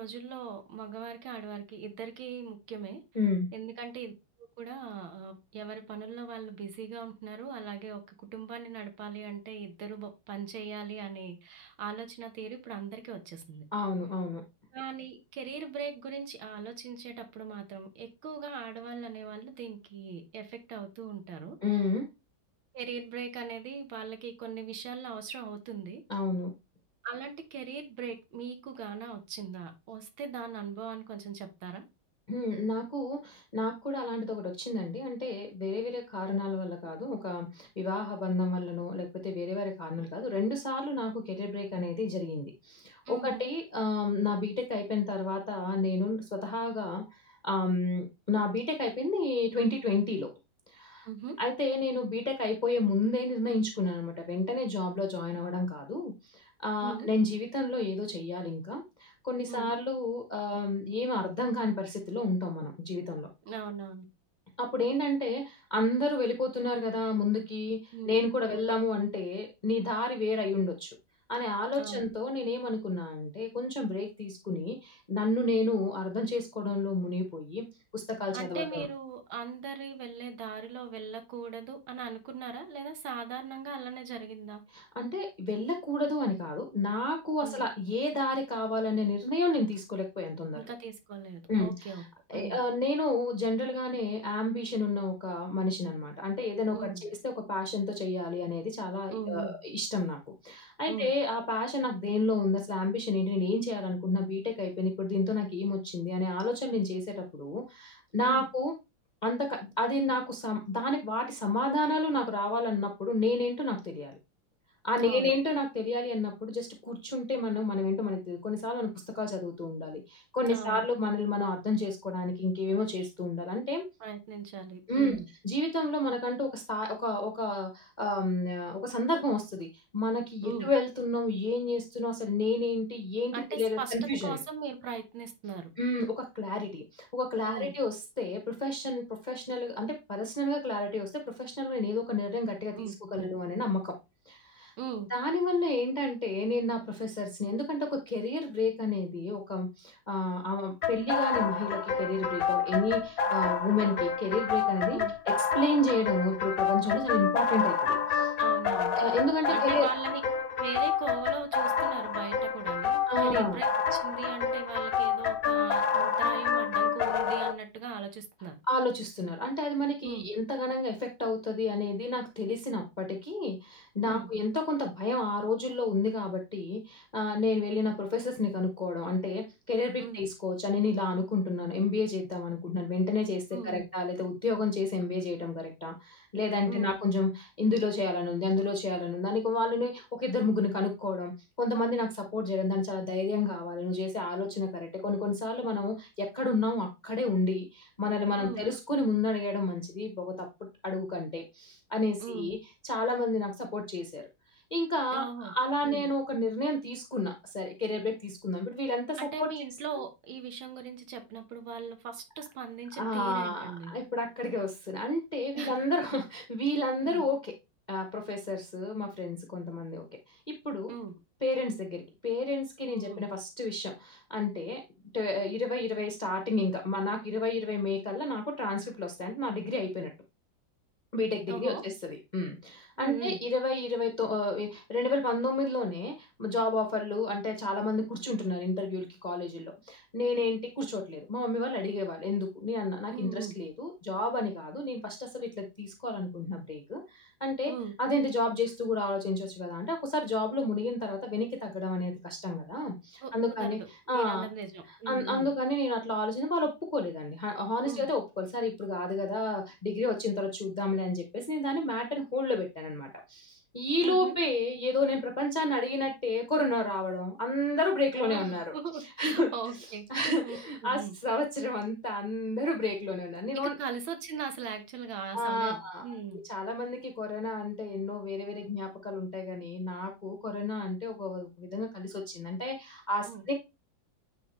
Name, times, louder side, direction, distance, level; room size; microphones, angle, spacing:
voice 1, 0.0-3.0 3.5-4.1 4.6-8.0 8.3-13.6 14.7-21.6 22.7-26.0 27.0-31.8 43.1-43.4 51.1-51.4 56.8-57.1 59.5-59.7 63.5-64.1 67.9-68.1 71.8-72.1 78.3-84.6 87.4-87.6 90.5-92.0 92.3-92.6 96.7-97.0 99.1-99.6 100.9-101.1 108.2-108.5 115.0-115.3 120.5-120.8 124.0-125.3 130.4-130.7 133.3-133.9 134.2-135.7 137.4-137.7 142.8-143.3 144.8-145.1 154.9-155.1 158.4-159.0 159.5-160.2 160.6-163.7 164.0-168.6 170.0-170.3 174.0-174.3 180.0-180.2 183.5-183.9 186.7-186.9 198.4-198.6 202.2-202.5 205.1-205.5 205.8-206.1 209.2-213.9 215.5-215.9 217.0-217.2 220.9-221.1 222.9-223.3 231.5-231.8 233.0-233.4 243.1-243.5 247.7-247.9 253.2-255.5 257.8-258.1 264.0-264.4 268.1-270.6 270.8-271.2 273.5-276.4 283.3-283.5, right 7 dB, 90° right, 1.9 m, -39 dB
voice 2, 3.1-3.5 13.7-14.4 21.6-22.1 26.1-26.5 32.3-47.0 47.4-50.3 50.7-51.1 51.4-63.3 64.6-70.9 71.3-77.6 77.9-78.9 84.7-90.6 91.5-100.2 100.4-108.7 109.2-114.2 114.8-123.8 124.9-125.2 125.4-129.7 129.9-134.4 135.8-141.1 141.4-143.9 144.3-144.7 145.1-155.0 155.5-158.3 158.9-159.9 163.1-163.6 168.7-191.3 191.6-200.5 200.8-202.6 202.8-204.2 204.7-209.5 212.9-217.5 217.9-220.4 220.6-220.9 221.4-224.8 225.1-230.1 231.1-247.7 248.0-253.8 254.1-254.5 255.1-269.5 270.1-273.7 275.3-276.0 276.5-283.5, left 2 dB, 35° left, 0.7 m, -31 dB
sound 1, 150.8-167.5, left 7 dB, 60° left, 1.0 m, -28 dB
9.1 x 3.7 x 3.0 m
omnidirectional pair, 2.1 m